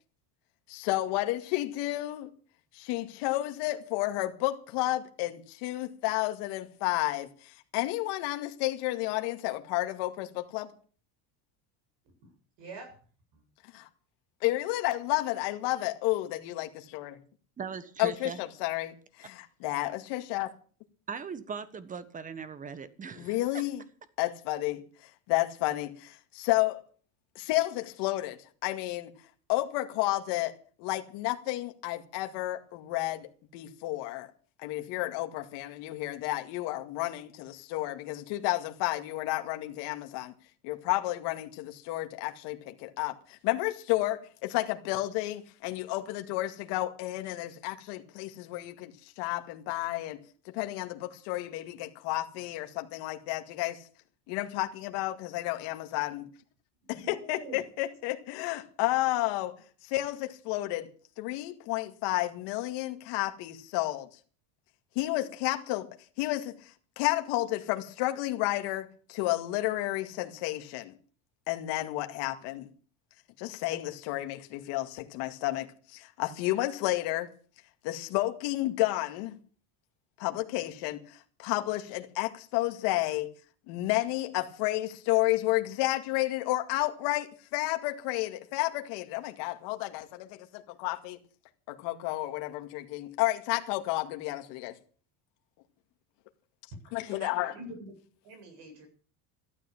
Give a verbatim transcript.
So what did she do? She chose it for her book club in two thousand five. Anyone on the stage or in the audience that were part of Oprah's book club? Yep. Mary Lynn, I love it. I love it. Oh, that you like the story. That was Trisha. Oh, Trisha, I'm sorry. That was Trisha. I always bought the book, but I never read it. Really? That's funny. That's funny. So sales exploded. I mean, Oprah called it like nothing I've ever read before. I mean, if you're an Oprah fan and you hear that, you are running to the store, because in two thousand five, you were not running to Amazon. You're probably running to the store to actually pick it up. Remember a store? It's like a building, and you open the doors to go in, and there's actually places where you could shop and buy, and depending on the bookstore, you maybe get coffee or something like that. Do you guys, you know what I'm talking about? Because I know Amazon. Oh, sales exploded. three point five million copies sold. He was capital. He was catapulted from struggling writer to a literary sensation. And then what happened? Just saying the story makes me feel sick to my stomach. A few months later, the Smoking Gun publication published an expose. Many of Frey's stories were exaggerated or outright fabricated. Fabricated. Oh my God! Hold on, guys. I'm gonna take a sip of coffee or cocoa or whatever I'm drinking. All right, it's hot cocoa. I'm gonna be honest with you guys. I'm gonna put it out.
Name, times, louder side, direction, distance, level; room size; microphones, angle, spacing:
voice 1, 0.7-2.3 2.7-10.7 13.7-13.9 14.4-17.2 18.0-20.5 23.2-23.8 24.2-24.8 25.3-26.8 27.4-29.1 29.5-30.5 30.8-34.3 34.6-40.3 40.6-50.2 50.5-53.8 54.3-56.3 56.9-59.6 59.9-60.9 61.2-64.1 65.0-65.9 66.2-66.6 67.0-70.9 71.5-72.7 73.4-77.3 77.8-79.4 80.2-83.3 83.7-91.2 91.7-94.7 96.9-97.5, left 17 dB, 60° left, 2.3 m, -31 dB
voice 2, 12.6-13.0 13.3-13.4 56.9-57.6 97.0-97.9 98.2-98.9, right 2 dB, 60° right, 7.9 m, -45 dB
voice 3, 17.6-18.4 21.1-23.4, right 6 dB, 15° right, 1.3 m, -39 dB
15.0 x 12.5 x 7.3 m
cardioid pair, 155°, 46 cm